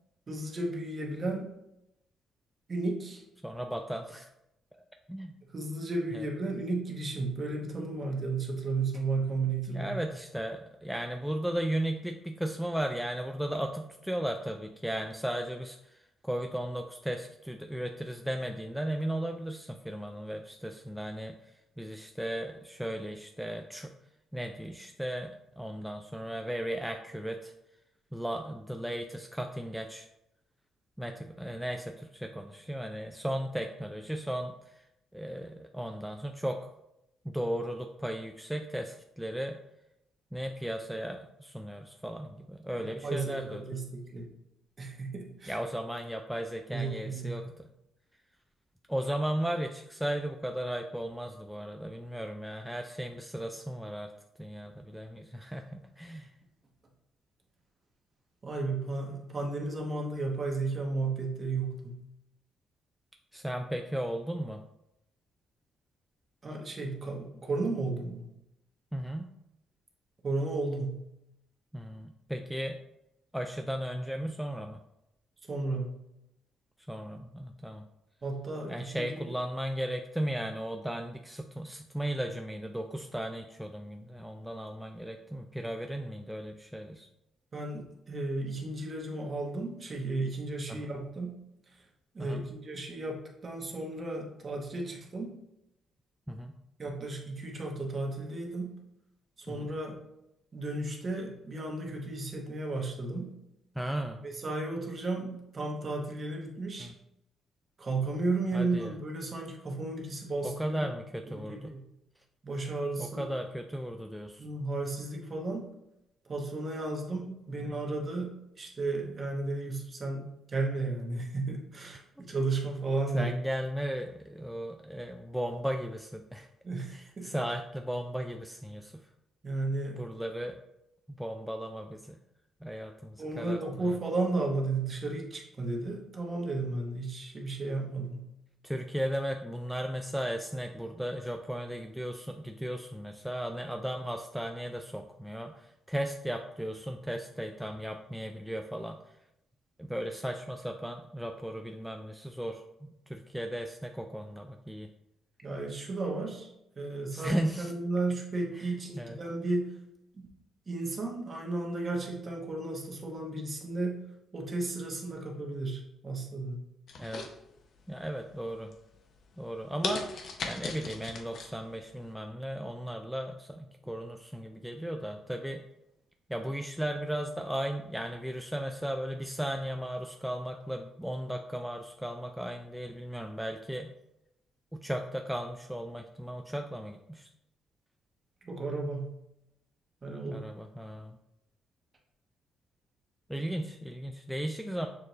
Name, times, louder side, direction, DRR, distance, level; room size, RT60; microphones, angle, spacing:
voice 1, 0.3-1.5 2.7-3.2 5.5-10.0 42.8-44.3 44.8-45.6 46.7-47.3 58.4-62.0 66.4-68.3 70.2-71.0 75.5-75.9 78.2-79.2 87.5-91.3 92.1-95.3 96.8-98.7 99.4-100.0 100.5-103.3 104.2-106.9 107.8-110.9 111.3-111.8 112.4-113.3 114.4-115.7 116.3-118.3 118.6-123.3 126.6-127.3 129.4-130.0 133.2-138.3 155.4-159.7 160.1-160.3 160.7-164.0 164.3-166.6 188.4-189.1 190.0-190.4, right 3 dB, 35° right, 0 dB, 1.1 m, -34 dB
voice 2, 3.4-4.3 5.1-5.3 6.1-6.2 9.7-21.4 21.8-23.9 24.3-27.5 28.1-30.1 31.0-34.8 35.1-36.7 37.2-39.6 40.3-43.6 45.5-47.7 48.9-54.1 54.4-56.3 63.3-64.6 68.9-69.3 71.7-72.8 73.3-74.8 76.9-77.8 78.7-87.1 90.7-90.9 92.2-92.4 96.3-96.5 99.5-99.7 103.8-104.2 106.8-106.9 108.5-108.9 110.4-111.7 113.0-114.5 117.6-117.8 123.1-126.5 126.9-128.9 129.9-130.6 131.2-132.2 132.6-134.0 138.6-149.0 149.8-154.9 157.1-157.7 158.5-158.7 158.9-159.2 167.0-167.3 167.9-168.7 169.4-175.6 176.3-183.9 184.7-187.3 190.3-191.2 193.3-194.9, equal, ahead, 3 dB, 0.3 m, -36 dB
sound 1, 166.9-167.9 168.3-168.7 169.2-169.3 169.8-171.5 171.9-172.0, left 3 dB, 65° left, 0.6 m, -37 dB
6.4 x 2.6 x 3.0 m, 0.84 s
cardioid pair, 90°, 0 cm